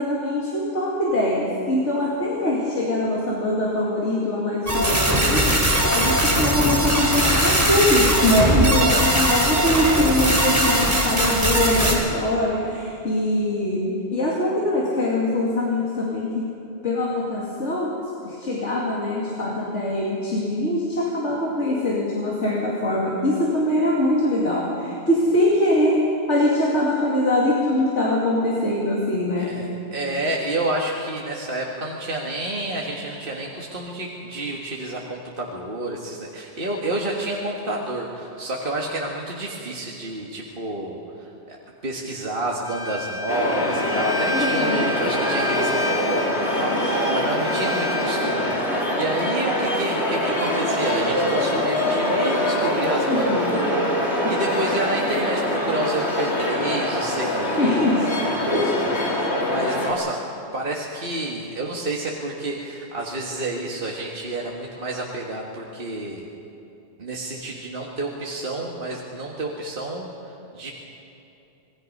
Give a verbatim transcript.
Exatamente um top dez. Então até chegar na nossa banda favorita ou a mais favorita, a gente tem uma nossa feliz, né? E, e as novidades, que eram os lançamentos também, que pela votação chegava, né, de fato até a M T V e a gente acabava conhecendo de uma certa forma. Isso também era muito legal, que sem querer a gente já estava atualizado em tudo que estava acontecendo, assim, né? É, e eu acho que nessa época não tinha nem, a gente não tinha nem costume de, de utilizar computador, esses, eu, eu já tinha computador, só que eu acho que era muito difícil de, tipo, pesquisar as bandas novas e tal, até tinha, eu acho que tinha aqueles, eu não tinha muito costume, e aí o que, que, que, que acontecia? A gente consumia M T V, descobria as bandas, e depois ia na internet procurar os M P três, os C Ds, mas nossa, parece que, eu não sei se é porque, às vezes é isso, a gente era muito mais apegado, porque nesse sentido de não ter opção, mas não ter opção de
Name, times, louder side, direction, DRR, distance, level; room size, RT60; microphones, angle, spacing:
voice 1, 0.0-16.5 16.8-17.9 18.2-26.0 26.3-29.6 44.3-44.9 53.1-53.5 54.2-54.4 54.9-55.0 57.6-58.0 58.5-58.7 59.8-59.9, left 1 dB, 85° left, -4 dB, 2.8 m, -23 dB
sound 1, 4.7-11.9, right 1 dB, 15° right, 3.8 m, -20 dB
voice 2, 29.4-41.6 41.8-66.3 67.0-70.8, right 2 dB, 50° right, -2 dB, 1.9 m, -29 dB
Bowed string instrument, 42.6-48.6, left 2 dB, 20° left, 1.5 m, -30 dB
Stadium Sound, 43.3-59.9, left 1 dB, 65° left, 3.4 m, -24 dB
27.0 x 19.5 x 5.4 m, 2.8 s
omnidirectional pair, 1.2 m